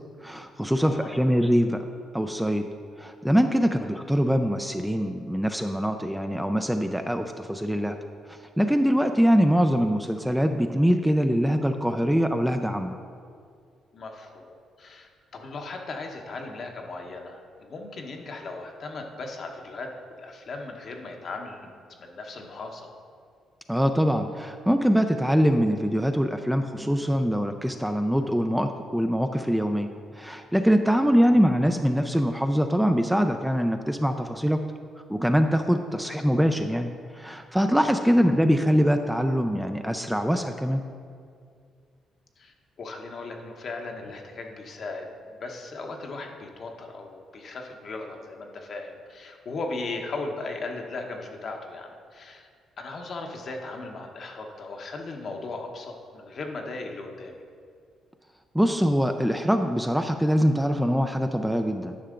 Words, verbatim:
خصوصًا في أفلام الريف بقى أو الصعيد. زمان كده كانوا بيختاروا بقى ممثلين من نفس المناطق يعني أو مثلًا بيدققوا في تفاصيل اللهجة، لكن دلوقتي يعني معظم المسلسلات بتميل كده للهجة القاهرية أو لهجة عامة. مفهوم. طب لو حد عايز يتعلم لهجة معينة ممكن ينجح لو اعتمد بس على الفيديوهات أو الأفلام من غير ما يتعامل من نفس المحافظة. آه طبعًا، ممكن بقى تتعلم من الفيديوهات والأفلام خصوصًا لو ركزت على النطق والمواق والمواقف اليومية، لكن التعامل يعني مع ناس من نفس المحافظة طبعًا بيساعدك يعني إنك تسمع تفاصيل أكتر، وكمان تاخد تصحيح مباشر يعني، فهتلاحظ كده إن ده بيخلي بقى التعلم يعني أسرع وأسهل كمان. وخلّيني أقول لك إنه فعلًا الاحتكاك بيساعد، بس أوقات الواحد بيتوتر أو بيخاف إنه يغلط زي ما أنت فاهم، وهو بيحاول بقى يقلد لهجة مش بتاعته يعني. أنا عاوز أعرف إزاي أتعامل مع الإحراج ده وأخلّي الموضوع أبسط من غير ما أضايق اللي قدّامي. بُص، هو الإحراج بصراحة كده لازم تعرف إن هو حاجة طبيعية جدًا.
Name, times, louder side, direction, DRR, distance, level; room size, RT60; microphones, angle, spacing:
voice 1, 0.2-1.8 2.1-2.6 3.0-8.0 8.6-13.0 23.7-29.9 30.2-34.6 35.1-40.8 58.5-61.9, equal, 5° right, 6 dB, 0.4 m, -23 dB
voice 2, 0.8-1.2 3.8-3.9 13.9-22.9 31.0-31.4 38.1-38.4 42.4-52.5 52.8-57.4, left 3 dB, 55° left, 2 dB, 1.0 m, -37 dB
9.9 x 5.6 x 3.8 m, 2.2 s
cardioid pair, 90°, 0 cm